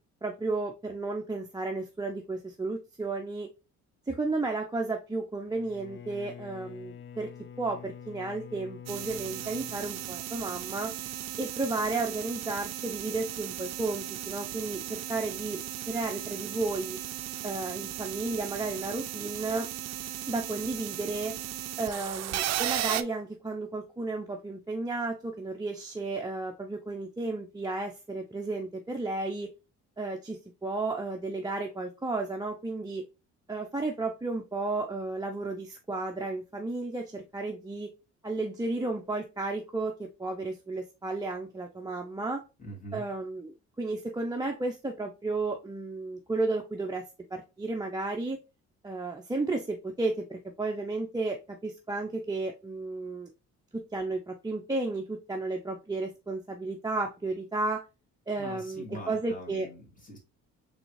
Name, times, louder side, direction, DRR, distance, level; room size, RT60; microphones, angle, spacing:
voice 1, 0.2-3.5 4.1-7.3 7.6-10.9 11.4-15.6 15.9-17.0 17.4-19.7 20.3-21.3 21.8-29.5 30.0-33.0 33.5-37.9 38.2-42.4 42.9-47.0 47.3-48.4 48.8-53.3 53.7-57.8 58.3-59.7, right 3 dB, 15° right, 1 dB, 0.6 m, -33 dB
Bowed string instrument, 5.5-10.8, left 7 dB, 40° left, 0.4 m, -47 dB
sound 1, 8.9-23.0, right 12 dB, 60° right, 0.4 m, -36 dB
voice 2, 42.6-43.1 58.4-60.2, equal, 25° left, -2 dB, 2.4 m, -43 dB
3.8 x 3.5 x 3.1 m, 0.28 s
cardioid pair, 90°, 30 cm